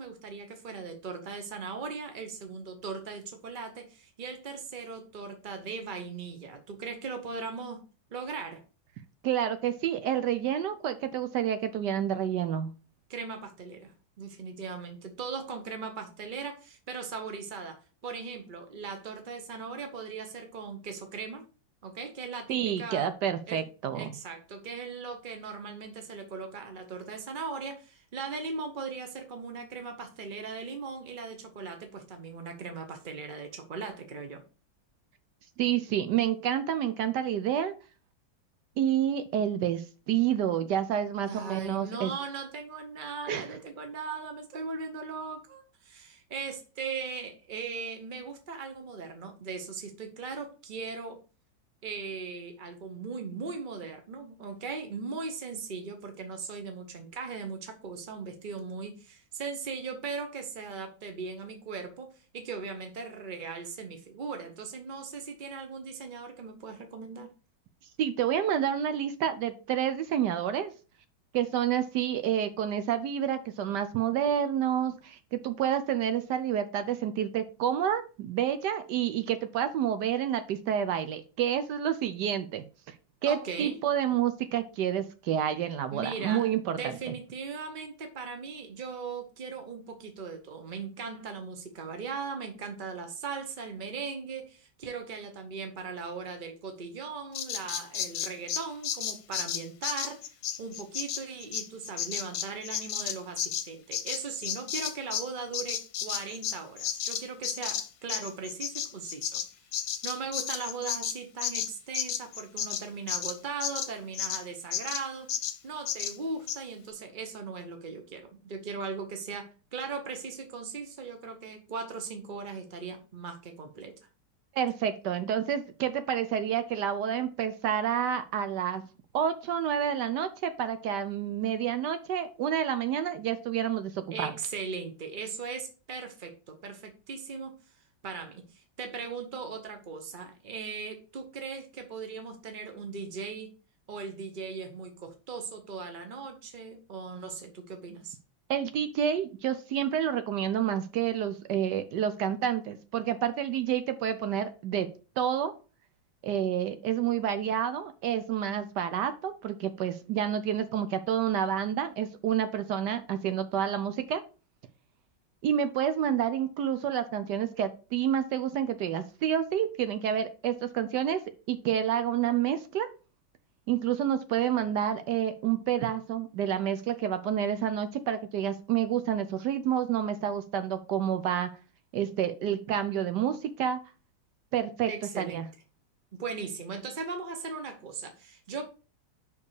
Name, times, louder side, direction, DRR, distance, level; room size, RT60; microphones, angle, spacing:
voice 1, 0.0-7.8 8.1-8.6 13.1-21.5 21.8-23.1 23.5-23.6 23.9-34.4 41.3-51.2 51.8-67.3 83.3-83.8 85.9-100.2 100.6-109.4 110.0-115.3 115.6-123.9 134.1-137.5 138.0-143.5 143.9-148.2 184.9-185.4 186.1-188.6, right 5 dB, 50° right, 6 dB, 0.6 m, -39 dB
voice 2, 9.2-12.7 22.5-24.2 35.6-37.7 38.8-42.1 43.3-43.5 68.0-70.7 71.3-82.6 83.2-86.9 124.5-128.8 129.1-134.3 148.5-154.9 155.2-155.5 156.2-164.2 165.4-171.2 171.5-172.9 173.7-181.5 181.9-183.8 184.5-184.9 185.2-185.5, right 9 dB, 70° right, 11 dB, 1.1 m, -29 dB
Bird vocalization bird call bird song, 97.3-105.3 105.5-114.4 114.7-115.0 115.3-115.6 115.9-116.1 116.5-116.6, left 9 dB, 65° left, 1.2 m, -33 dB
5.3 x 4.6 x 4.8 m, 0.34 s
omnidirectional pair, 2.1 m